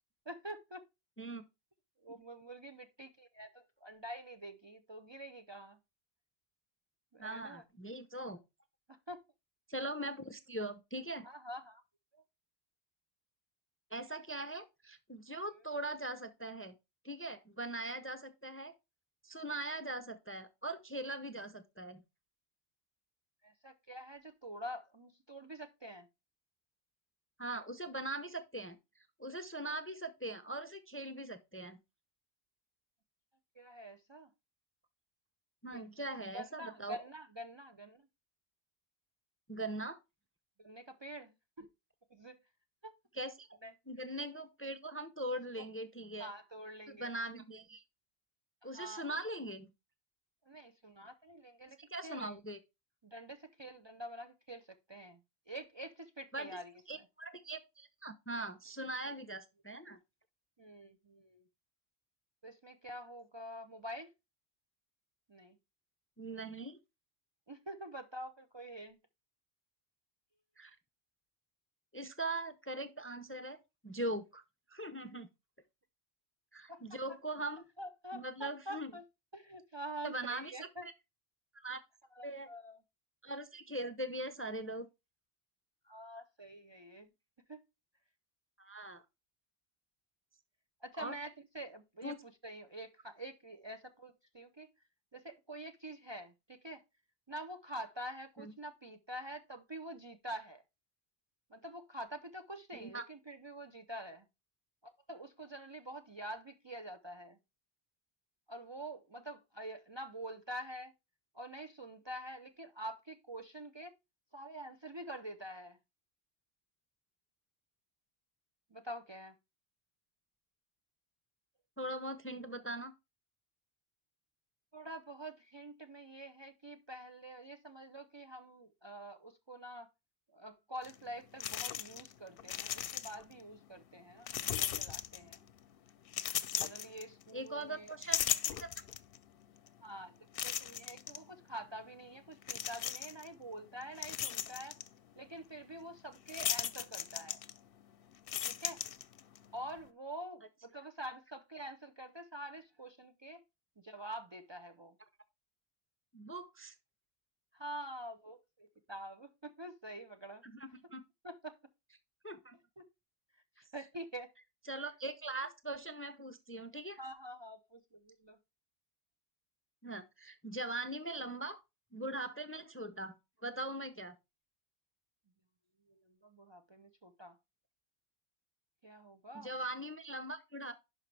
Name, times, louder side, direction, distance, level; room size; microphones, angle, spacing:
voice 1, 0.3-0.8 2.0-5.8 7.1-7.6 8.9-9.2 11.2-11.8 12.1-12.2 15.5-15.6 23.4-26.1 33.6-34.3 35.7-36.0 36.3-38.1 40.6-41.7 42.1-42.4 42.8-42.9 43.6-43.7 45.3-45.6 46.2-47.1 48.6-49.1 50.5-51.8 52.0-52.4 53.0-55.2 55.5-56.8 59.1-59.2 60.6-61.4 62.4-64.1 65.3-65.6 67.5-69.0 76.7-76.8 77.8-79.0 79.3-80.9 82.2-82.8 85.9-87.1 87.5-87.6 90.8-94.7 95.1-96.8 97.3-100.6 101.5-104.3 104.8-107.4 108.5-110.9 111.3-113.9 114.3-115.8 118.7-119.4 124.7-129.9 130.3-135.4 136.5-137.9 139.8-140.2 140.4-144.8 145.2-147.4 148.5-148.8 149.5-153.4 153.8-155.0 157.5-160.4 161.2-161.6 162.8-162.9 163.6-164.3 167.0-168.4 175.9-177.4 178.8-179.5, right 1 dB, 35° right, 0.5 m, -47 dB
voice 2, 7.2-8.4 9.7-11.3 13.9-16.7 17.0-18.7 19.2-22.0 27.4-28.8 29.2-31.8 35.6-37.0 39.5-40.0 43.1-43.5 43.9-46.3 47.0-47.8 48.6-49.7 51.9-52.6 56.3-56.6 56.9-60.0 66.2-66.8 70.6-70.8 71.9-73.6 73.8-74.4 74.7-75.3 76.5-77.6 78.1-78.9 80.0-80.9 81.6-81.8 82.2-82.5 83.2-84.9 88.6-89.0 91.0-91.1 92.0-92.1 98.4-98.5 102.7-103.0 121.8-122.9 137.3-138.7 156.1-156.7 160.4-161.0 162.2-162.5 164.7-167.0 169.8-171.6 171.9-173.2 173.4-174.1 179.4-180.7, right 1 dB, 15° left, 0.5 m, -41 dB
sound 1, 130.8-130.9 131.4-132.1 132.4-133.3 134.3-135.5 136.1-137.5 137.9-139.2 139.7-139.8 140.4-141.2 142.4-143.3 143.7-144.9 146.3-147.8 148.1-149.4, left 10 dB, 70° left, 0.7 m, -37 dB
11.0 x 5.0 x 3.3 m
omnidirectional pair, 1.0 m